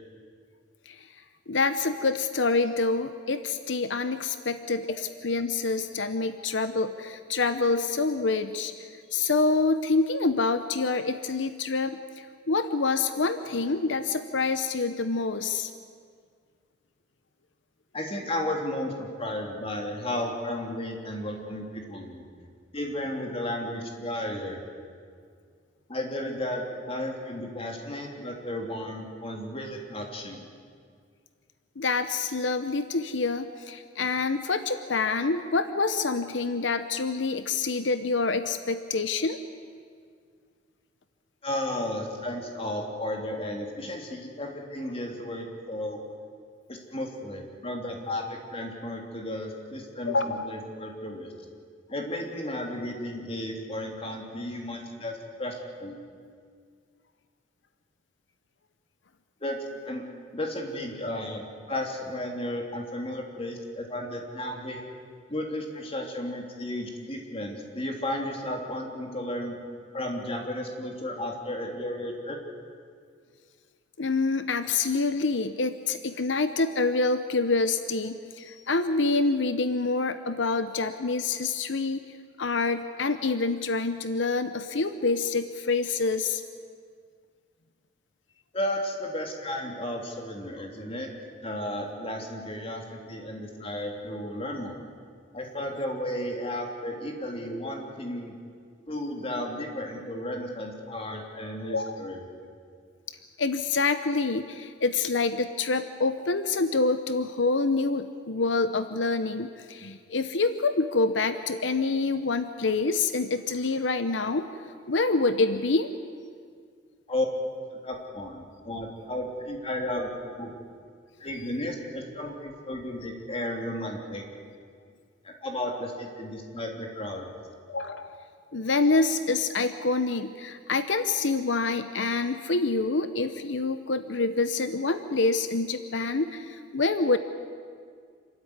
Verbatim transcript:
That's a good story, though. It's the unexpected experiences that make travel, travel so rich. So, thinking about your Italy trip, what was one thing that surprised you the most? I think I was most surprised by how friendly and welcoming people were, even with the language barrier. I did that I could be passionate, but their warmth was really touching. That's lovely to hear. And for Japan, what was something that truly exceeded your expectation? The sense of order and efficiency, everything just worked so smoothly, from the traffic benchmark to the systems in place for tourists. It made me navigating a foreign country much less stressful. That's and that's a big uh, plus when you're unfamiliar place. I found that now a good infrastructure makes a huge difference. Do you find yourself wanting to learn from Japanese culture after your trip? Um, absolutely. It ignited a real curiosity. I've been reading more about Japanese history, art, and even trying to learn a few basic phrases. That's the best kind of souvenir, isn't it? The lasting curiosity and desire to learn more. I felt the way after Italy, wanting to delve deeper into Renaissance art and history. Exactly. It's like the trip opens a door to a whole new world of learning. If you could go back to any one place in Italy right now, where would it be? Oh, it's a tough one. But I think I love to say Venice. There's something so unique and romantic about the city despite the crowds. Venice is iconic. I can see why. And for you, if you could revisit one place in Japan, where would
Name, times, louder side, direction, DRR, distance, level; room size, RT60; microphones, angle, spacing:
voice 1, 1.5-15.7 31.8-39.4 50.1-50.5 74.0-82.0 82.4-86.4 101.7-101.9 103.4-114.5 114.9-115.9 127.7-128.2 128.5-137.2, left 3 dB, 90° left, 10 dB, 0.9 m, -26 dB
voice 2, 17.9-22.3 22.7-24.6 25.9-30.5 41.4-46.0 46.7-51.3 51.9-55.5 55.8-56.0 59.4-60.1 60.3-64.9 65.3-69.6 69.9-72.4 88.5-91.1 91.4-94.9 95.3-98.3 98.9-102.2 117.1-117.2 117.7-120.5 121.2-124.2 125.2-127.3, left 1 dB, 30° left, 2 dB, 3.3 m, -33 dB
27.5 x 13.0 x 9.7 m, 2.1 s
head